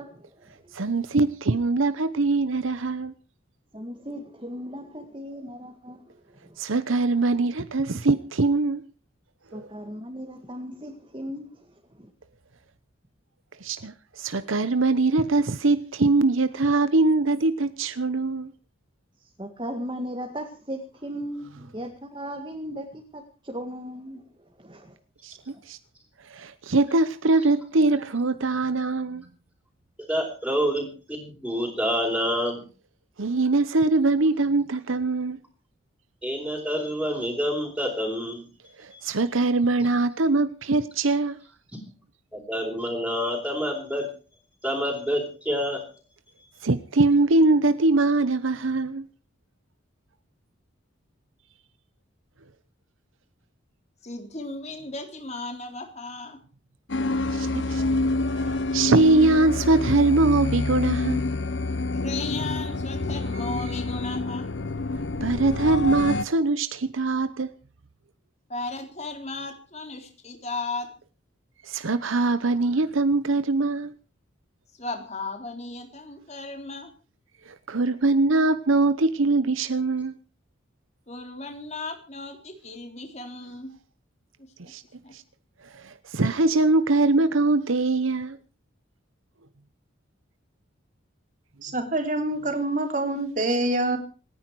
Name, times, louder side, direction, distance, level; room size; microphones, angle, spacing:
voice 1, 0.0-0.7 3.7-6.6 9.5-12.1 19.2-24.2 24.5-25.0, equal, 25° right, 1.9 m, -37 dB
voice 2, 0.7-3.1 6.6-8.8 9.5-9.7 13.6-18.5 25.2-25.8 26.3-29.2 33.2-35.4 38.8-41.4 46.6-49.1 57.3-58.0 58.3-61.2 65.2-67.5 71.6-73.9 77.5-80.1 84.7-84.8 85.1-85.2 85.7-88.4, right 3 dB, 80° right, 0.9 m, -22 dB
voice 3, 30.1-32.6 36.2-38.5 38.9-39.0 42.3-44.1 44.6-45.8, equal, 5° right, 4.4 m, -27 dB
voice 4, 54.0-56.4 58.6-58.7 62.0-64.5 68.5-70.9 74.7-76.9 81.1-83.7 85.0-85.1, left 3 dB, 35° left, 3.6 m, -35 dB
sound 1, 56.9-66.2, left 2 dB, 60° left, 1.0 m, -27 dB
voice 5, 91.6-94.0, right 2 dB, 40° right, 3.4 m, -26 dB
27.0 x 10.0 x 4.7 m
head